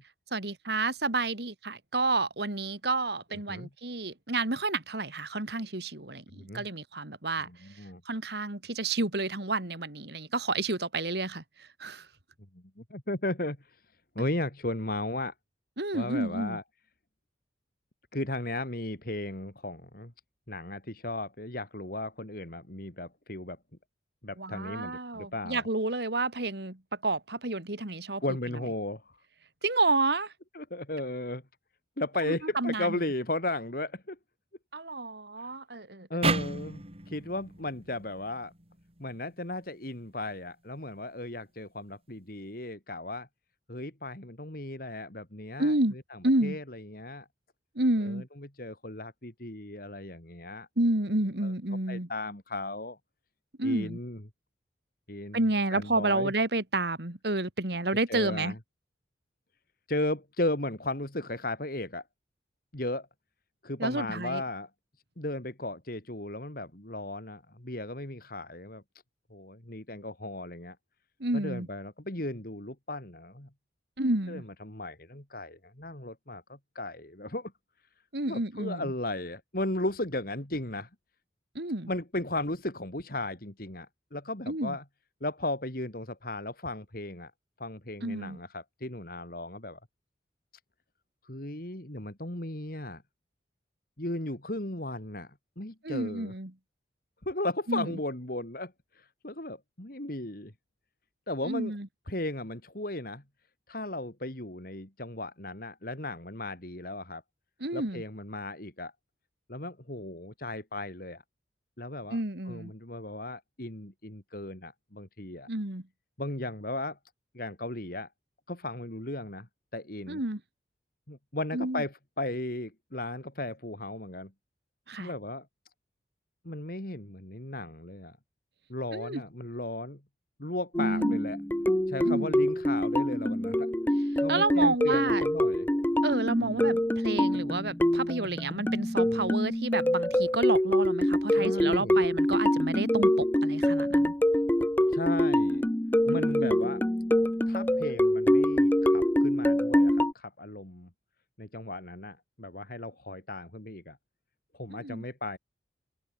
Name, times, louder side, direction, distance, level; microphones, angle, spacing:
voice 1, 0.3-7.5 8.1-11.4 11.8-12.1 15.8-16.6 24.4-28.2 29.6-30.3 32.5-33.0 34.7-36.1 45.6-45.9 46.2-46.6 47.8-48.3 50.8-52.1 53.6-54.0 55.3-58.5 63.8-64.4 71.2-71.7 74.0-74.4 78.1-78.9 81.5-81.9 84.5-84.8 88.0-88.4 95.8-96.5 97.7-97.9 101.5-101.9 107.6-108.0 112.1-112.7 115.5-115.8 120.1-120.4 121.5-121.8 124.9-125.1 128.9-129.2 130.8-131.2 132.0-132.3 134.3-135.2 136.0-144.1 146.1-146.6 154.7-155.0, right 2 dB, 60° right, 2.4 m, -30 dB
voice 2, 6.3-6.7 7.4-8.0 12.5-13.8 14.1-15.3 15.9-16.6 18.1-20.1 20.5-23.6 24.2-25.7 28.2-29.1 30.5-31.4 32.0-34.2 35.4-35.6 36.1-38.5 39.0-43.3 43.7-47.3 48.0-50.7 51.4-51.5 51.9-53.0 53.6-54.2 55.1-56.3 58.1-58.6 59.9-62.0 62.7-63.1 63.6-64.7 65.2-68.8 69.3-70.8 71.3-73.5 74.3-77.5 78.3-80.9 81.9-84.8 85.2-87.3 87.6-89.8 91.2-93.0 94.0-96.3 97.2-100.5 101.3-101.7 102.1-103.2 103.7-107.2 107.7-108.9 109.5-111.2 111.8-115.5 116.2-117.0 117.3-118.1 118.5-119.5 119.7-120.2 121.1-124.3 125.0-125.5 126.4-128.2 128.7-130.0 130.4-131.4 131.9-133.7 134.2-135.7 136.4-136.7 139.0-139.3 141.3-142.0 144.9-145.7 146.1-146.8 147.5-150.9 151.4-154.0 154.5-155.4, left 2 dB, 50° left, 3.0 m, -36 dB
sound 1, 36.2-39.5, right 3 dB, 30° right, 4.9 m, -33 dB
sound 2, 130.7-150.1, left 1 dB, 10° left, 0.7 m, -25 dB
head